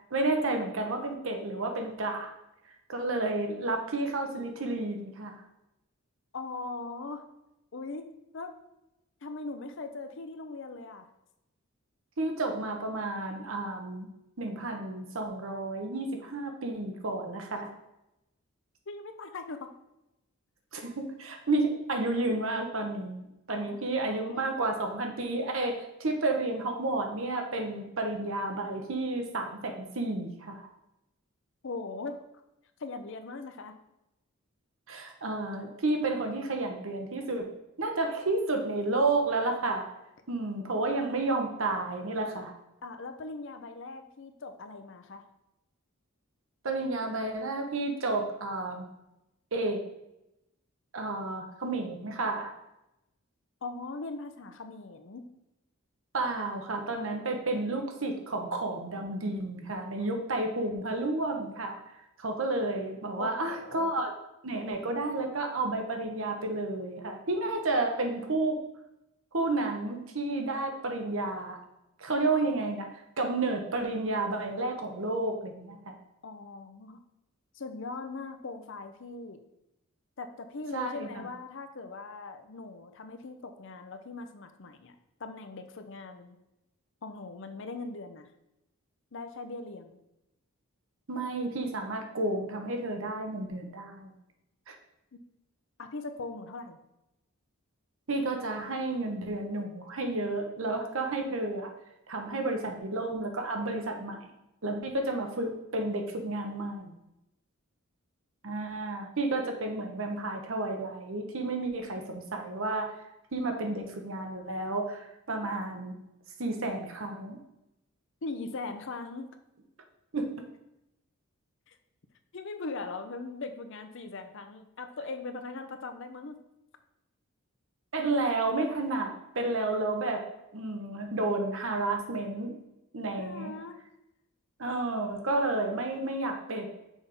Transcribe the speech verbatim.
ไม่แน่ใจเหมือนกันว่าเป็นเกรดหรือว่าเป็นกรดก็เลยรับพี่เข้าสลิธีรินค่ะอ๋ออุ๊ยแล้วทำไมหนูไม่เคยเจอพี่ที่โรงเรียนเลยอ่ะพี่จบมาประมาณอ่าหนึ่งพันสองร้อยยี่สิบห้าปีก่อนนะคะพี่ยังไม่ตายหรอมีอายุยืนมากตอนนี้ตอนนี้พี่อายุมากกว่าสองพันปีไอ้ที่ไปเรียนฮอกวอตส์เนี่ยเป็นปริญญาใบที่สามแสนสี่ค่ะโหขยันเรียนมากนะคะเอ่อพี่เป็นคนที่ขยันเรียนที่สุดน่าจะที่สุดในโลกแล้วล่ะค่ะอืมเพราะว่ายังไม่ยอมตายนี่แหละค่ะ อ่ะแล้วปริญญาใบแรกพี่จบอะไรมาคะปริญญาใบแรกพี่จบเอ่อเอกเอ่อเขมรค่ะอ๋อเรียนภาษาเขมรเปล่าค่ะตอนนั้นเป็นเป็นลูกศิษย์ของของดำดินค่ะในยุคไตรภูมิพระร่วงค่ะเขาก็เลยบอกว่าอ่ะโอ้โหก็ไหนไหนก็ได้แล้วก็เอาใบปริญญาไปเลยค่ะพี่น่าจะเป็นผู้ผู้นั้นที่ได้ปริญญาเขาเรียกว่ายังไงนะกำเนิดปริญญาใบแรกของโลกเลยนะคะอ๋อสุดยอดมากโปรไฟล์พี่แต่แต่พี่ใช่รู้ใช่ไหมค่ะ ว่าถ้าเกิดว่าหนูทำให้พี่ตกงานแล้วพี่มาสมัครใหม่อ่ะตำแหน่งเด็กฝึกงานของหนูมันไม่ได้เงินเดือนนะได้แค่เบี้ยเลี้ยงไม่พี่สามารถโกงทำให้เธอได้เงินเดือนได้อ่ะพี่จะโกงหนูเท่าไหร่พี่ก็จะให้เงินเดือนหนูให้เยอะแล้วก็ให้เธออะทำให้บริษัทนี้ล่มแล้วก็อัพบริษัทใหม่แล้วพี่ก็จะมาฝึกเป็นเด็กฝึกงานใหม่อ่าพี่ก็จะเป็นเหมือนแวมไพร์ทไวไลท์ที่ไม่มีใครสงสัยว่าพี่มาเป็นเด็กฝึกงานอยู่แล้วประมาณสี่แสนครั้ง สี่แสนครั้ง พี่ไม่เบื่อหรอเป็นเด็กฝึกงานสี่แสนครั้งอัพตัวเองเป็นพนักงานประจำได้มั้งเป็นแล้วไม่ถนัดเป็นแล้วแล้วแบบอืมโดน harassment ในอ่าเออก็เลยไม่ไม่อยากเป็น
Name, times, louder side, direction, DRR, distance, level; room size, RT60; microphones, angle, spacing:
voice 1, 0.1-2.3 2.9-5.4 12.2-14.1 14.4-17.7 20.7-30.6 34.9-37.5 37.8-39.9 40.3-42.5 46.6-48.8 49.5-49.8 50.9-52.5 56.1-61.8 62.2-64.1 64.4-68.6 69.3-71.6 72.0-75.9 80.7-81.2 91.1-94.1 94.7-94.8 98.1-101.7 102.1-104.3 104.6-106.9 108.4-112.9 113.3-115.9 116.4-117.4 120.1-120.3 127.9-130.3 130.5-132.6 132.9-133.6 134.6-136.7, right 2 dB, 65° right, 4 dB, 1.0 m, -31 dB
voice 2, 6.3-7.2 7.7-8.5 9.2-11.1 18.9-19.7 23.5-24.4 31.6-32.2 32.8-33.7 42.8-45.2 53.6-55.2 63.2-63.9 76.2-77.0 77.5-79.4 80.2-84.9 85.2-86.4 87.0-88.3 89.1-90.0 95.1-95.2 95.8-96.8 118.2-119.3 121.7-121.8 122.3-126.4 133.2-133.8, left 3 dB, 60° left, 8 dB, 0.6 m, -40 dB
6.3 x 3.5 x 5.3 m, 0.89 s
head